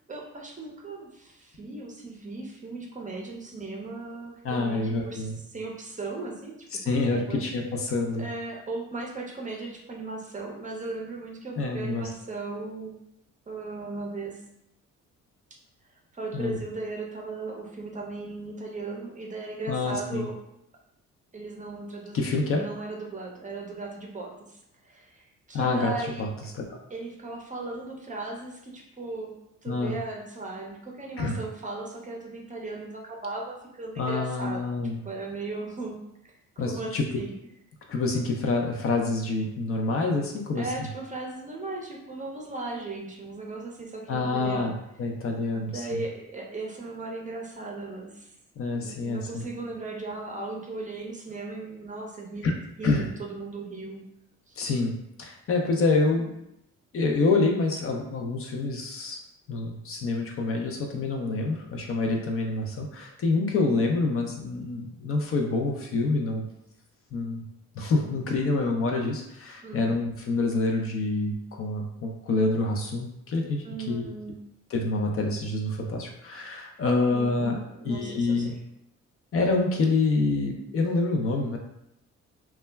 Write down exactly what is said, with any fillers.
Eu acho que eu nunca vi ou se vi filme de comédia no cinema Ah, eu já por vi. sem opção, assim, tipo, como Sim, se era o que fosse tinha passando. é, ou mais parte de comédia, tipo animação, mas eu lembro muito que eu fui É, ver mas animação, hã, uma vez. Fora do Brasil, é. daí era estava o filme estava em italiano, e daí era Ah, engraçado, sim. eles não Que traduziram, filme que porque é? não era dublado, era do Gato de Botas. Que Ah, Gato de daí Botas, legal. ele ficava falando frases que, tipo, tu vê Hã. a sei lá, qualquer animação fala, só que era tudo em italiano, então acabava ficando engraçado, Ah. tipo, era meio como Mas tipo assim? tipo assim, que fra frases de normais, assim, como É, assim? tipo, frases normais, tipo: "Vamos lá, gente", uns negócios assim, só que em italiano. Ah, é italiano, Daí, sim. e essa memória é engraçada, mas É, sim, não essa consigo lembrar de a algo que eu olhei no cinema e, nossa, ri ri, todo mundo riu. Sim. É, pois é, eu e eu olhei mais al alguns filmes no cinema de comédia, só também não lembro, acho que a maioria também é animação. Tem um que eu lembro, mas n não foi bom o filme, não não não criei nenhuma memória disso. Era Hum. um filme brasileiro de com a com com o Leandro Hassum, que que que Hum. teve uma matéria esses dias no Fantástico. Hã, Hum, não sei se eu e sei. era um que ele eu não lembro o nome, mas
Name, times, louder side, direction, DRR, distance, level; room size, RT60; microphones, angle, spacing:
voice 1, 0.1-7.0 7.3-7.4 8.2-12.9 13.5-14.4 16.1-20.4 21.3-22.2 22.5-24.6 24.8-26.3 26.9-34.6 35.0-36.3 36.7-37.4 40.5-44.7 45.5-48.3 48.7-52.5 52.8-54.1 54.5-54.6 68.0-68.2 69.6-69.9 73.6-74.5 77.1-78.6, right 3 dB, 25° right, 0 dB, 0.5 m, -37 dB
voice 2, 4.4-5.4 6.7-8.2 11.6-12.1 16.3-16.6 19.7-20.3 22.1-22.7 25.5-25.9 26.2-26.3 26.5-26.6 29.7-29.9 31.2-31.4 34.0-35.0 36.6-37.1 37.9-40.6 44.1-44.7 45.0-46.0 48.6-49.4 52.4-52.6 52.8-53.1 54.6-56.3 56.9-59.2 59.5-66.4 67.1-67.4 67.7-74.1 74.7-77.6 77.8-78.5 79.3-81.6, left 3 dB, 50° left, 2 dB, 0.5 m, -27 dB
2.2 x 2.0 x 3.3 m, 0.80 s
cardioid pair, 90°, 30 cm